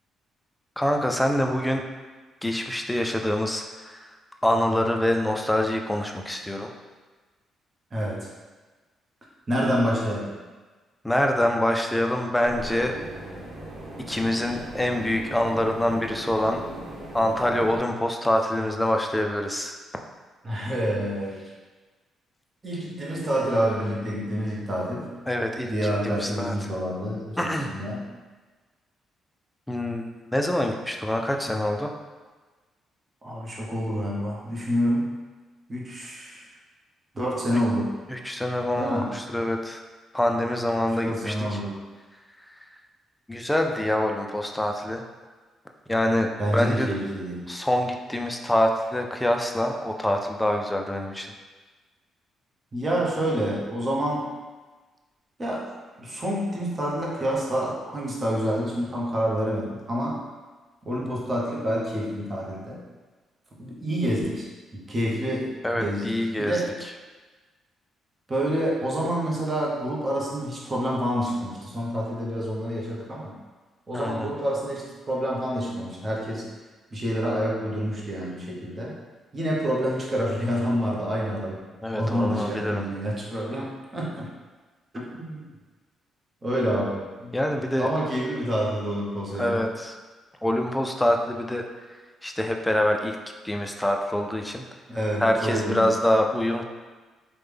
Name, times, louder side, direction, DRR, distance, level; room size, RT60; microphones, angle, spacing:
voice 1, 0.8-1.8 2.4-4.2 4.4-6.7 11.0-12.9 14.1-16.6 17.1-19.8 25.3-25.7 26.0-26.7 27.4-27.7 29.7-31.9 38.1-39.8 40.1-41.6 43.3-45.0 45.9-46.9 47.5-51.3 65.6-66.9 73.9-74.3 81.8-82.8 87.3-87.9 89.4-90.0 90.4-91.7 92.2-93.2 93.4-94.6 95.2-96.6, left 1 dB, 10° left, 3 dB, 0.3 m, -25 dB
voice 2, 7.9-8.3 9.5-10.3 20.4-21.5 22.6-25.2 25.7-27.4 27.6-28.0 33.2-35.2 35.7-36.5 37.1-38.0 38.7-39.1 41.0-41.8 46.4-47.4 52.7-54.3 55.4-60.2 60.8-62.8 63.6-66.8 68.3-73.4 73.9-76.5 76.9-79.0 79.3-81.6 81.9-84.3 84.9-85.4 86.4-87.4 87.8-89.6 94.9-95.9, equal, 30° right, -3 dB, 0.7 m, -28 dB
sound 1, 12.4-17.8, right 1 dB, 65° right, 1.0 m, -39 dB
3.2 x 2.1 x 3.3 m, 1.3 s
cardioid pair, 90°, 0 cm